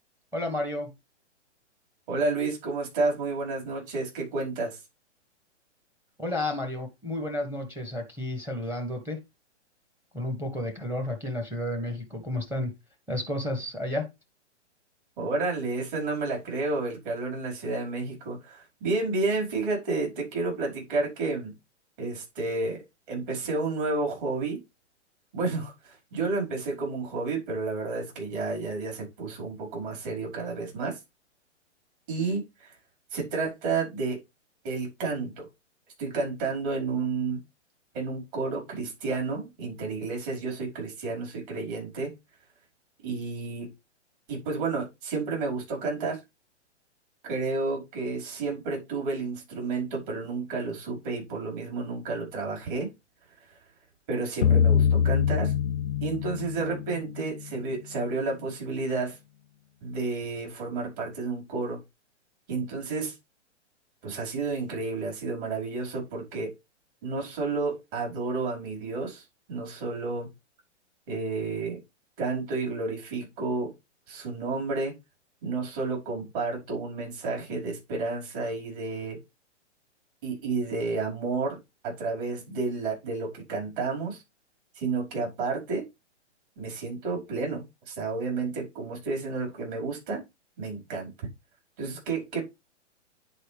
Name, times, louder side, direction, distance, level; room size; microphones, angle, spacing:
voice 1, 0.3-0.9 6.2-9.2 10.1-12.7 13.1-14.1, left 1 dB, 5° right, 1.1 m, -31 dB
voice 2, 2.1-4.8 15.2-21.6 22.0-24.6 25.3-31.0 32.1-32.7 33.1-34.2 34.6-35.5 36.0-37.4 37.9-42.1 43.0-43.7 44.3-46.2 47.2-52.9 54.1-55.5 56.0-59.2 59.8-61.8 62.5-63.1 64.0-66.5 67.0-70.3 71.1-71.8 72.2-73.7 74.1-74.9 75.4-79.2 80.2-81.6 81.8-84.2 84.7-85.8 86.6-90.2 90.6-91.3 91.8-92.4, right 3 dB, 45° right, 4.9 m, -31 dB
sound 1, 54.4-57.5, left 8 dB, 75° left, 0.8 m, -24 dB
10.0 x 4.4 x 3.4 m
hypercardioid pair, 125°, 36 cm